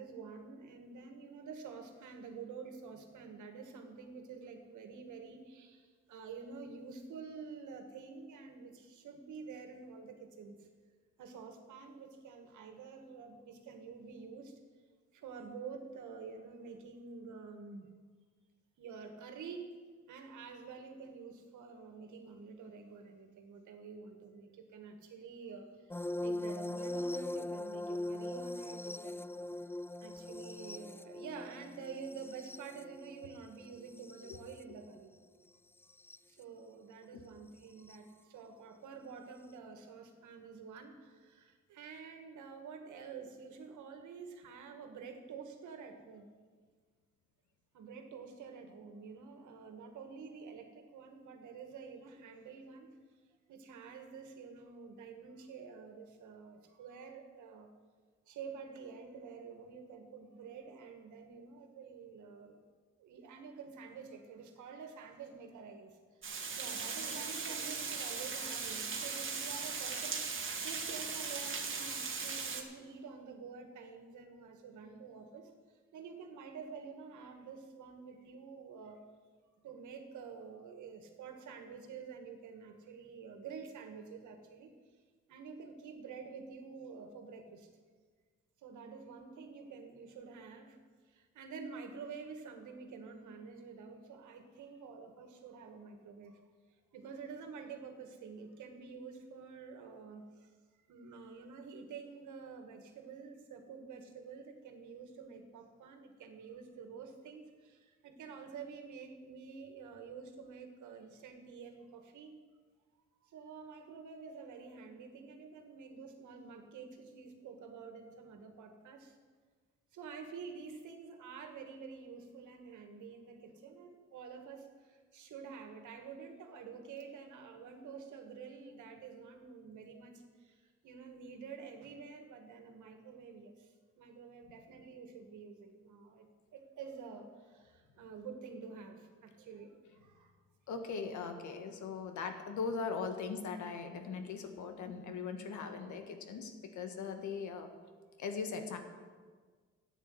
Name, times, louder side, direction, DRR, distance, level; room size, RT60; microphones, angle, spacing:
voice 1, 0.0-10.7 11.2-14.6 15.1-17.9 18.8-19.7 20.1-25.9 26.2-29.5 30.0-35.2 35.8-35.9 36.3-46.3 47.7-52.9 53.5-57.7 58.3-62.6 63.0-66.0 66.6-75.5 75.9-79.0 79.6-84.7 85.3-87.7 88.6-90.8 91.1-96.4 96.9-100.5 100.9-112.4 113.2-119.2 119.9-140.3, right 5 dB, 75° right, 5 dB, 1.9 m, -49 dB
sound 1, 25.9-34.6 35.9-36.2 37.9-38.0, left 1 dB, 10° left, 0.3 m, -41 dB
Water, 66.2-72.6, right 5 dB, 40° right, 2.0 m, -38 dB
voice 2, 140.7-147.7 148.2-148.8, left 5 dB, 75° left, 6 dB, 1.7 m, -40 dB
11.0 x 9.0 x 7.9 m, 1.5 s
cardioid pair, 90°, 30 cm